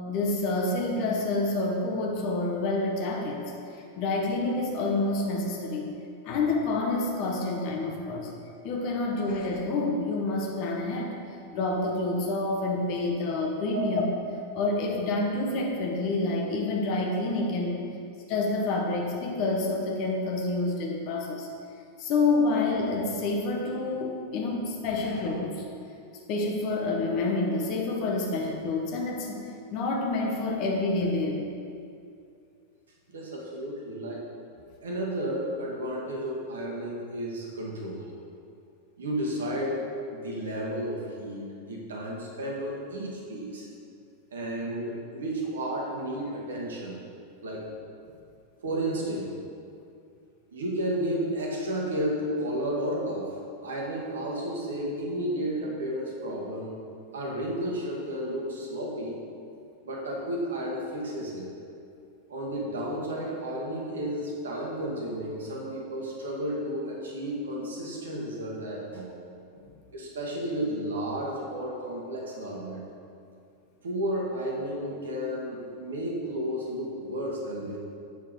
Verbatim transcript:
This uh, silk dresses or coats or velvet jackets, dry cleaning is almost necessary. And the con is cost and time, of course. You cannot do it at home. You must plan ahead, drop the clothes off and pay the premium. Or if done too frequently, like even dry cleaning can stress the fabrics because of the chemicals used in the process. So while it's safer to, you know, special clothes, special for, uh, I mean, the safer for the special clothes, and it's not meant for everyday wear. Yes, absolutely. Like another advantage of ironing is control. You decide the level of heat, the time spent on each piece, and which part need attention. Like for instance, you can give extra care to collar or cuff. Ironing also save immediate appearance problem. A wrinkled shirt can look sloppy, but a quick iron fixes it. On the downside, ironing is time consuming. Some people struggle to achieve consistent result at home, especially with large or complex garment. Poor ironing can make clothes look worse than they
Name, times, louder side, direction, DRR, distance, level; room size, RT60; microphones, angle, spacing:
voice 1, 0.1-3.5 4.0-5.9 6.2-8.3 8.6-11.2 11.5-14.1 14.5-17.8 18.3-21.5 22.0-25.6 26.3-29.4 29.7-31.4, left 2 dB, 45° left, 0 dB, 1.0 m, -28 dB
voice 2, 33.1-34.2 34.8-38.2 39.0-39.8 40.1-43.7 44.3-47.0 47.4-47.7 48.6-49.3 50.5-53.4 53.6-56.7 57.1-59.2 59.8-61.5 62.3-69.2 69.9-72.9 73.8-77.8, right 1 dB, 65° right, -2 dB, 1.3 m, -32 dB
7.1 x 4.2 x 4.7 m, 2.5 s
figure-of-eight pair, 90°, 0 cm